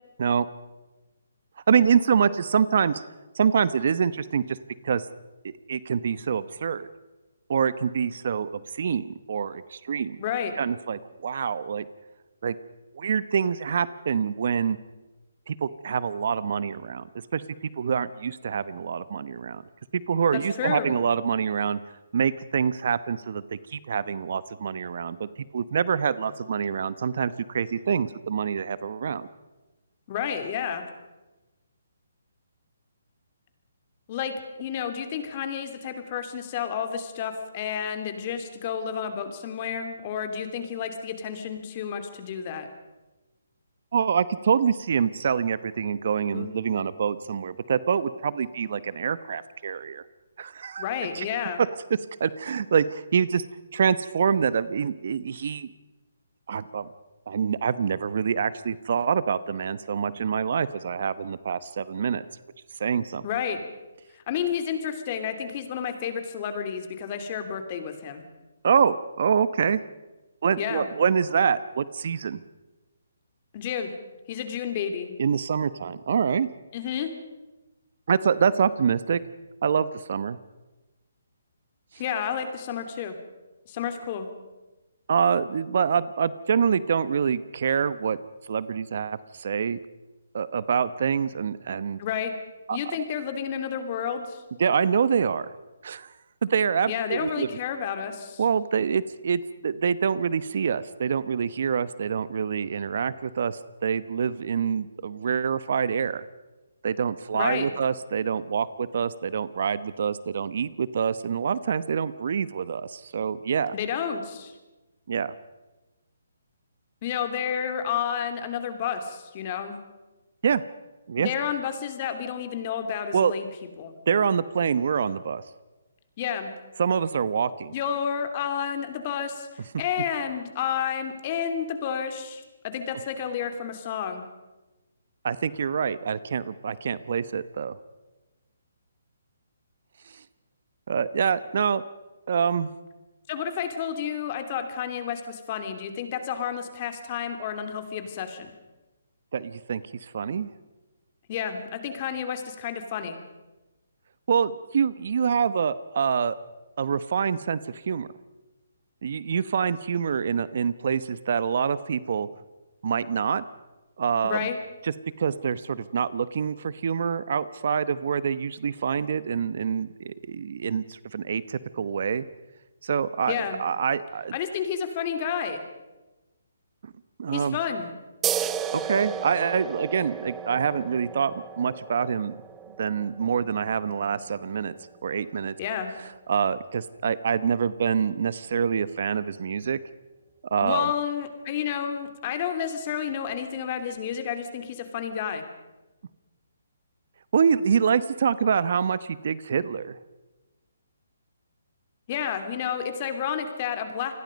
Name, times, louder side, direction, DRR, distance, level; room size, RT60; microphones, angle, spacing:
voice 1, 1.7-3.0 3.3-4.6 4.8-5.0 5.4-6.9 7.5-10.2 10.6-11.8 12.4-12.6 12.9-14.8 15.5-17.0 17.3-17.4 17.8-19.6 19.9-21.8 22.1-29.3 43.9-50.0 50.4-50.8 51.1-51.3 52.2-53.5 53.7-55.7 56.5-56.9 57.3-62.2 62.8-63.3 68.6-69.8 70.4-72.4 75.2-76.5 78.1-79.2 79.6-80.4 85.1-88.2 88.5-89.8 90.3-92.0 92.7-92.8 94.6-95.5 95.8-96.1 96.4-97.5 98.4-106.2 106.8-113.7 115.1-115.3 120.4-120.6 121.1-121.3 123.1-123.3 124.1-125.4 126.8-127.7 135.2-137.7 140.9-141.8 142.3-142.7 149.3-150.5 154.3-156.4 156.8-158.1 159.0-162.3 162.8-163.4 164.0-164.5 164.8-172.3 172.8-174.4 176.8-176.9 177.2-177.6 178.7-182.4 182.8-184.7 185.0-185.6 186.3-189.8 190.5-190.9 197.3-200.0, right 7 dB, 55° right, 16 dB, 0.9 m, -25 dB
voice 2, 10.2-10.5 20.6-20.9 30.1-30.8 34.1-42.7 46.3-46.5 50.8-51.6 63.2-63.6 64.1-68.2 70.6-70.9 73.5-73.9 74.3-75.1 76.7-77.1 82.0-83.2 83.7-84.3 92.0-92.3 92.7-94.4 96.9-98.4 107.3-107.8 113.7-114.5 117.0-119.8 121.2-123.5 123.8-123.9 126.2-126.5 127.7-134.2 143.3-148.5 151.3-153.2 164.2-164.6 173.3-173.6 174.3-175.6 177.3-177.9 185.6-185.9 190.6-195.4 202.1-204.2, left 8 dB, 35° left, 7 dB, 3.0 m, -30 dB
sound 1, 178.2-185.4, right 9 dB, 15° right, 0.8 m, -34 dB
28.0 x 20.5 x 5.3 m, 1.1 s
hypercardioid pair, 150°, 0 cm